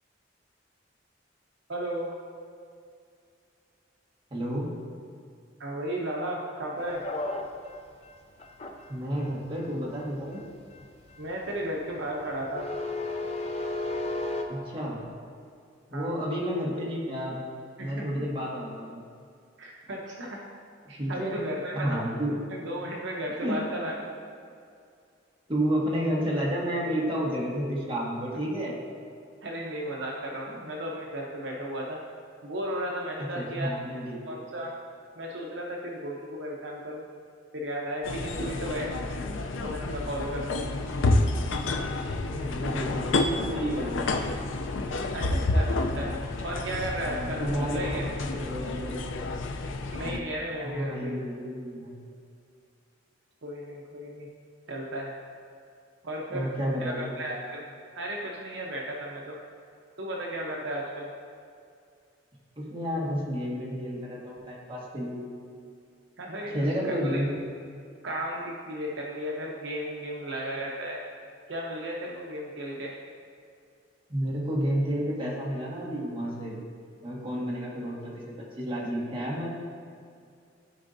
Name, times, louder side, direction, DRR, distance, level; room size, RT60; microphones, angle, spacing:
voice 1, 1.7-2.1 5.6-7.0 11.2-12.7 15.9-16.1 17.8-18.2 19.6-20.4 20.9-21.7 22.5-23.9 29.4-32.0 32.4-33.7 34.3-34.7 35.2-37.0 37.5-38.9 39.6-40.6 42.2-42.6 45.1-46.1 46.4-48.0 49.7-51.2 53.4-54.3 54.7-55.1 56.0-56.5 56.8-57.6 57.9-59.4 60.0-61.1 66.2-66.5 67.0-67.2 68.0-71.0 71.5-72.9, right 1 dB, 70° right, -2 dB, 0.8 m, -34 dB
voice 2, 4.3-4.7 8.9-10.4 14.5-15.0 15.9-17.4 17.8-19.0 20.8-21.4 21.7-22.4 23.4-23.6 25.5-28.7 30.5-30.6 33.2-34.2 41.0-41.2 42.4-44.2 47.1-49.1 50.6-51.9 56.3-57.1 62.6-65.2 66.5-67.3 74.1-76.6 77.0-79.5, equal, 25° right, -5 dB, 1.6 m, -31 dB
sound 1, 6.9-14.4, left 2 dB, 35° left, 0.6 m, -35 dB
sound 2, 38.0-50.2, left 2 dB, 85° left, 0.5 m, -29 dB
13.0 x 4.6 x 2.7 m, 2.3 s
head